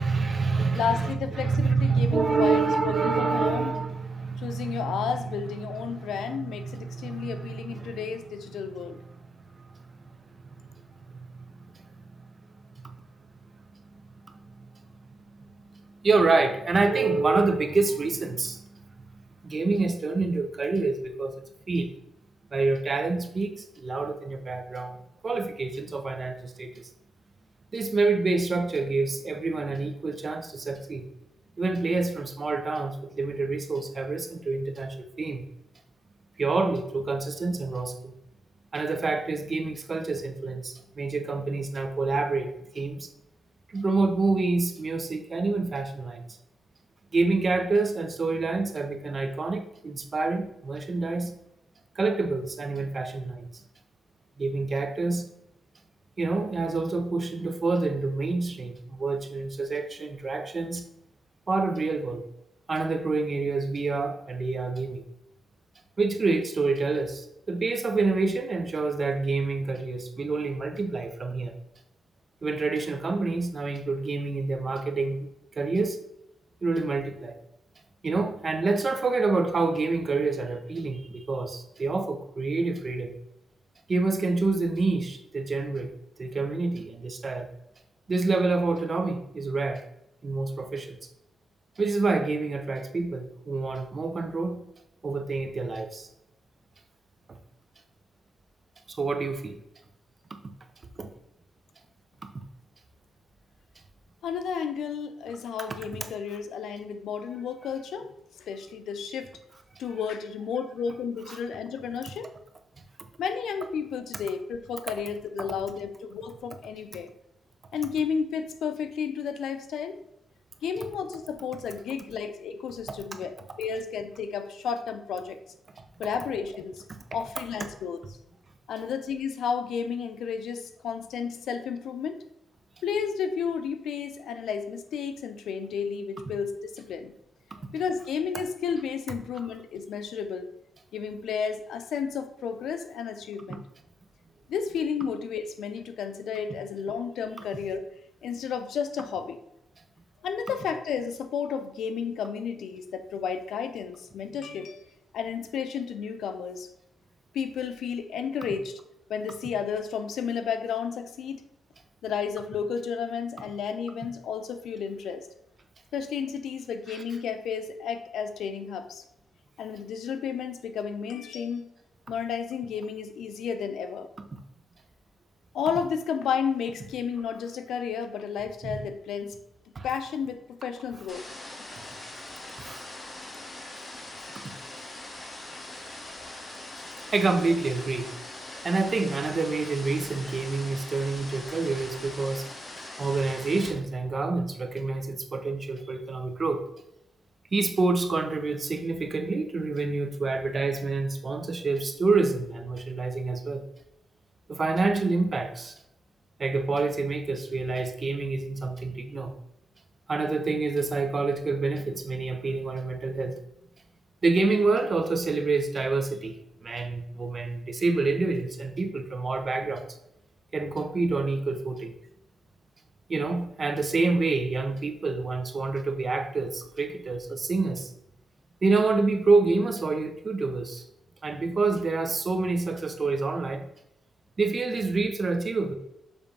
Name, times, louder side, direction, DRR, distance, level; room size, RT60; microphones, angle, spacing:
voice 1, 0.0-5.0 5.8-6.1 6.6-8.0 9.1-9.3 9.5-11.5 11.7-12.3 12.8-13.0 14.3-14.6 15.7-18.8 19.4-21.3 21.7-21.9 22.5-25.0 25.2-26.9 27.7-31.0 31.6-35.4 36.4-38.1 38.7-43.1 43.7-46.2 47.1-51.3 51.9-53.5 54.4-55.3 56.2-60.8 61.5-62.2 62.7-65.0 66.0-71.5 72.4-75.2 75.5-76.0 76.6-77.4 78.0-83.1 83.9-85.9 86.2-87.5 88.1-89.8 90.2-91.0 91.8-94.6 95.0-96.1 97.3-97.4 98.9-99.6 100.3-100.4 101.0-101.1 111.3-111.4 143.5-143.6 166.9-167.0 174.3-174.4 178.6-178.8 179.7-179.9 182.6-182.8 187.1-188.1 188.6-192.5 193.0-196.6 197.5-203.6 204.5-205.7 206.4-209.3 210.1-213.3 214.2-216.3 216.6-219.9 220.5-222.0 223.1-227.9 228.6-230.8 231.2-233.7 234.4-235.7, right 3 dB, 40° right, 7 dB, 0.9 m, -27 dB
voice 2, 0.7-3.7 4.4-9.0 104.2-109.3 109.8-112.3 113.2-117.1 117.7-120.0 120.6-125.4 126.0-126.7 127.1-128.0 128.7-132.2 132.8-137.1 137.7-140.5 140.9-143.6 144.5-147.9 148.2-149.4 150.2-154.8 155.1-156.7 157.3-158.8 159.1-161.4 162.0-165.3 165.9-169.0 169.6-171.7 172.1-174.1 175.5-179.4 179.8-181.2, left 6 dB, 90° left, 9 dB, 0.6 m, -32 dB
water flow nature, 181.1-193.7, left 2 dB, 30° left, 1.6 m, -42 dB
7.1 x 3.4 x 5.4 m, 0.82 s
cardioid pair, 105°, 0 cm